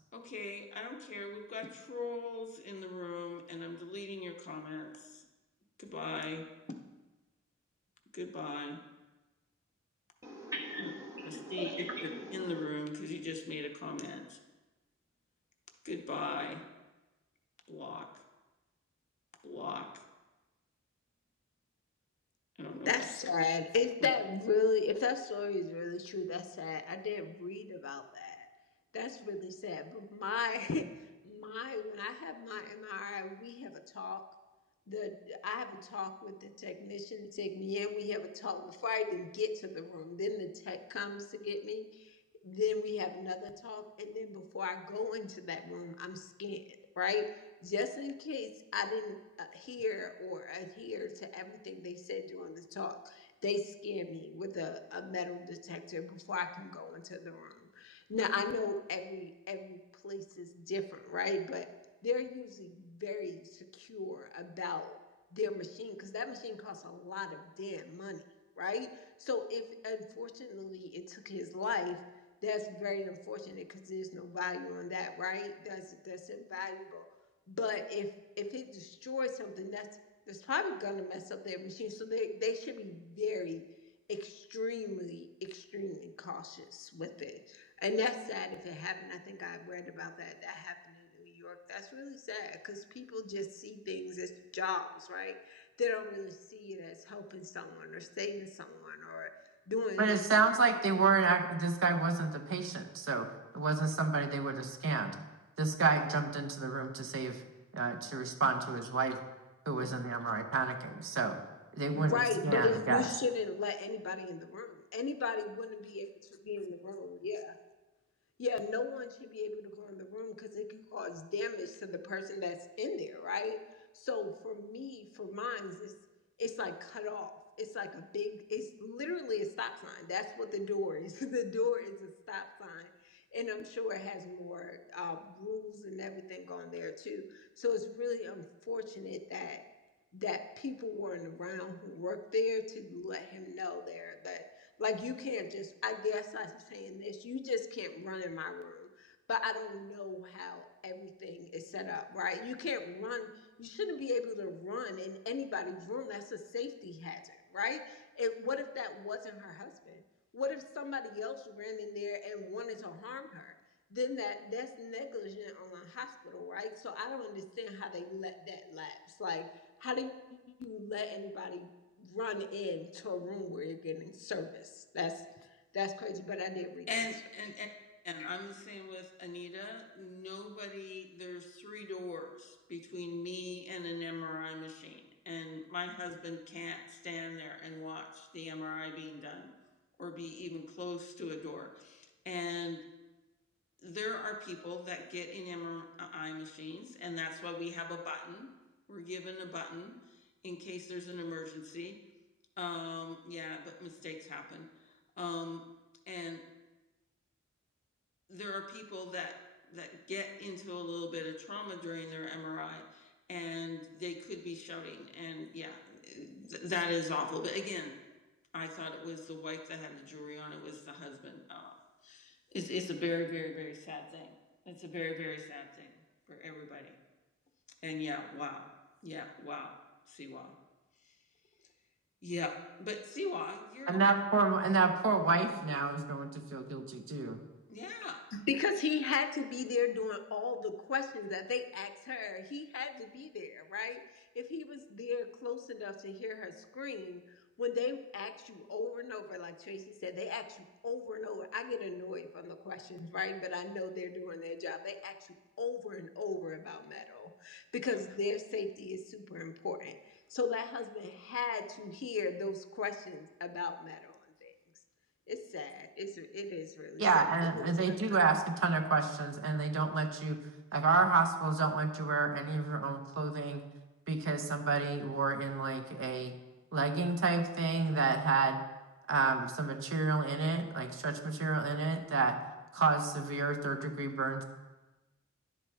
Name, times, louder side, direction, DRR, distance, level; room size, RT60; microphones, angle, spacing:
voice 1, 0.1-5.2 5.8-6.4 8.1-8.8 10.8-10.9 11.2-11.7 12.3-14.4 15.8-16.6 17.7-18.1 19.4-20.0 22.6-23.1 176.9-177.7 178.0-189.5 190.0-192.8 193.8-198.5 198.9-202.0 202.6-205.6 206.1-206.4 208.3-209.3 209.7-217.9 218.5-221.7 222.0-224.3 224.7-225.9 226.3-227.0 227.8-228.7 229.0-229.7 230.1-230.5 232.2-232.5 232.8-234.0 237.7-238.2, left 3 dB, 40° left, 5 dB, 0.7 m, -41 dB
voice 2, 10.2-12.7, equal, 15° right, -1 dB, 1.3 m, -41 dB
voice 3, 22.9-28.5 28.9-30.8 31.2-34.2 34.9-42.1 42.4-46.6 47.0-47.2 47.6-61.7 62.0-65.0 65.3-68.2 68.6-72.0 72.4-77.1 77.5-78.1 78.4-79.9 80.3-83.6 84.1-99.3 99.7-100.2 108.4-108.5 109.8-109.9 111.9-117.5 118.4-123.6 123.9-125.9 126.4-127.3 127.6-139.6 140.1-144.4 144.8-153.3 153.6-160.0 160.3-163.6 163.9-169.5 169.8-171.7 172.0-175.2 175.7-177.0 178.2-178.3 238.3-247.2 247.6-264.5 265.3-267.1 267.6-268.2, left 5 dB, 75° left, 10 dB, 0.5 m, -38 dB
voice 4, 100.0-103.3 103.5-105.1 105.6-107.4 107.7-109.2 109.7-111.4 111.7-113.1 233.9-237.4 267.0-270.4 270.7-273.6 274.1-276.3 276.7-278.6 279.1-282.4 282.7-284.4, right 4 dB, 75° right, 7 dB, 0.8 m, -30 dB
11.0 x 7.5 x 3.4 m, 1.1 s
head